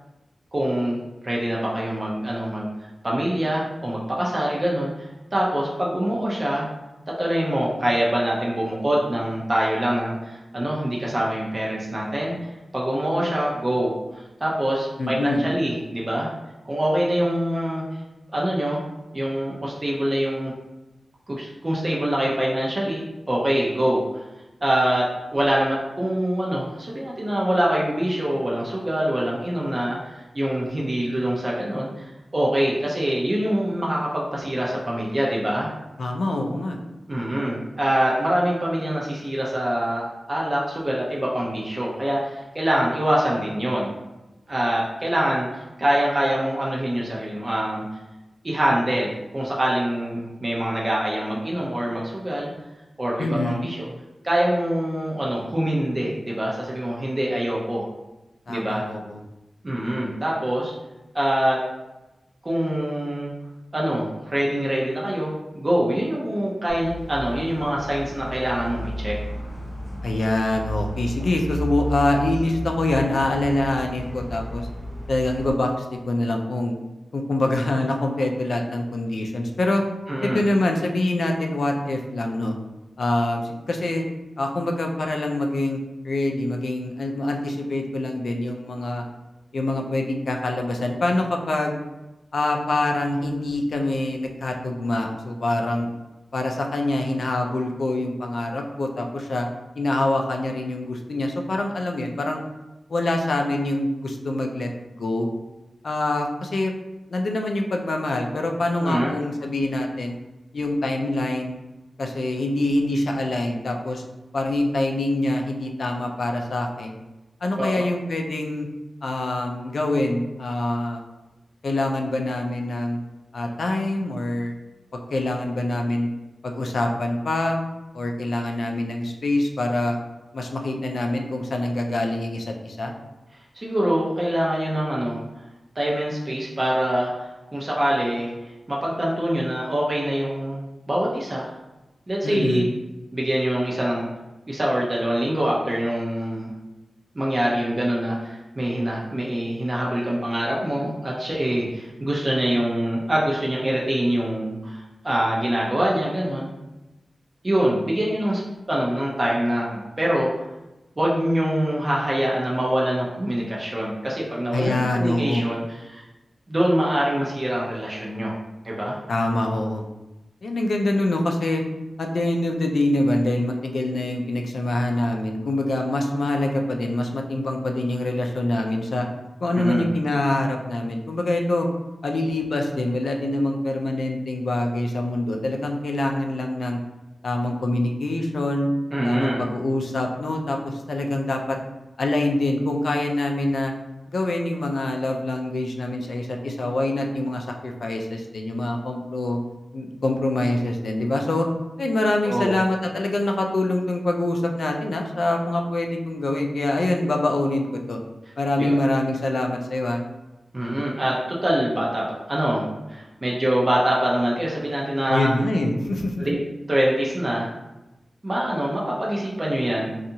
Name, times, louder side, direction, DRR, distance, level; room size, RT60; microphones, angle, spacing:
voice 1, 0.5-2.7 3.0-6.7 7.1-12.3 12.7-16.3 16.6-17.8 18.3-18.9 19.1-20.5 21.3-24.2 24.6-25.1 25.3-32.1 32.3-35.7 37.1-43.9 44.5-47.9 48.4-52.5 53.0-53.9 54.2-57.9 58.5-58.8 59.6-60.7 61.1-61.6 62.4-63.3 63.7-69.1 80.1-80.4 108.8-109.1 117.6-117.8 133.5-135.2 135.8-138.3 138.7-141.5 142.1-142.6 143.1-144.1 144.5-146.5 147.1-156.5 157.4-158.4 158.7-160.4 161.0-166.0 166.5-168.4 168.6-169.0 179.5-179.9 188.9-189.4 202.2-202.6 208.6-208.8 210.5-215.3 216.2-216.4 216.7-217.5 218.2-220.0, right 1 dB, 35° right, -4 dB, 0.5 m, -24 dB
voice 2, 15.0-15.5 36.0-36.8 53.2-53.6 58.5-59.2 70.0-74.7 75.1-76.7 77.1-79.8 80.2-82.6 83.0-84.0 84.4-85.8 86.0-89.0 89.5-91.7 92.3-95.9 96.3-99.5 99.8-102.4 102.9-105.3 105.8-106.7 107.1-110.2 110.5-111.6 112.0-114.0 114.3-117.0 117.4-118.7 119.0-121.0 121.6-123.0 123.3-124.5 124.9-126.1 126.4-127.6 127.9-130.0 130.3-132.9 142.2-142.6 164.5-165.5 169.1-169.8 170.4-171.6 172.0-179.1 179.4-181.7 182.0-186.8 187.2-188.7 189.0-191.6 192.0-193.7 194.1-199.4 199.7-201.5 201.8-208.0 208.4-210.0 215.1-216.3, left 2 dB, 75° left, 3 dB, 0.3 m, -25 dB
sound 1, 66.7-75.5, equal, 85° right, 0.8 m, -33 dB
2.7 x 2.3 x 2.7 m, 1.0 s
cardioid pair, 55°, 0 cm